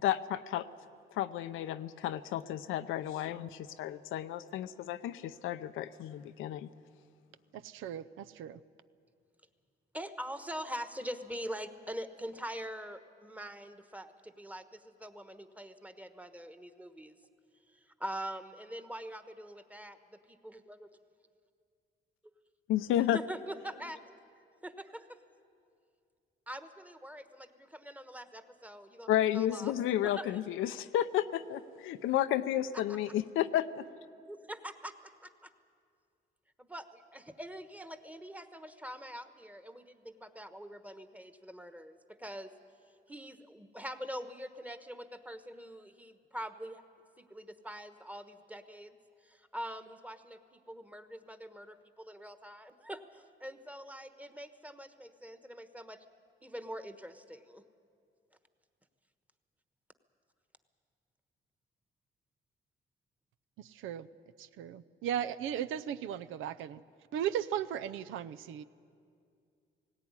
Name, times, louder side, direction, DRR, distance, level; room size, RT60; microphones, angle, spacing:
voice 1, 0.0-0.7 1.2-6.7 22.7-23.2 29.1-33.8, left 12 dB, 85° left, 11 dB, 0.7 m, -32 dB
voice 2, 7.5-8.6 63.6-64.1 64.4-66.8 67.1-68.6, right 10 dB, 85° right, 14 dB, 0.6 m, -36 dB
voice 3, 9.9-17.2 18.0-19.9 20.4-20.7 23.0-24.0 24.6-25.2 26.5-29.7 30.0-30.4 34.3-35.5 36.6-42.5 43.1-46.8 47.2-49.0 49.2-56.0 56.4-57.6, equal, 5° right, 9 dB, 1.2 m, -44 dB
18.5 x 17.0 x 9.7 m, 2.3 s
cardioid pair, 90°, 20 cm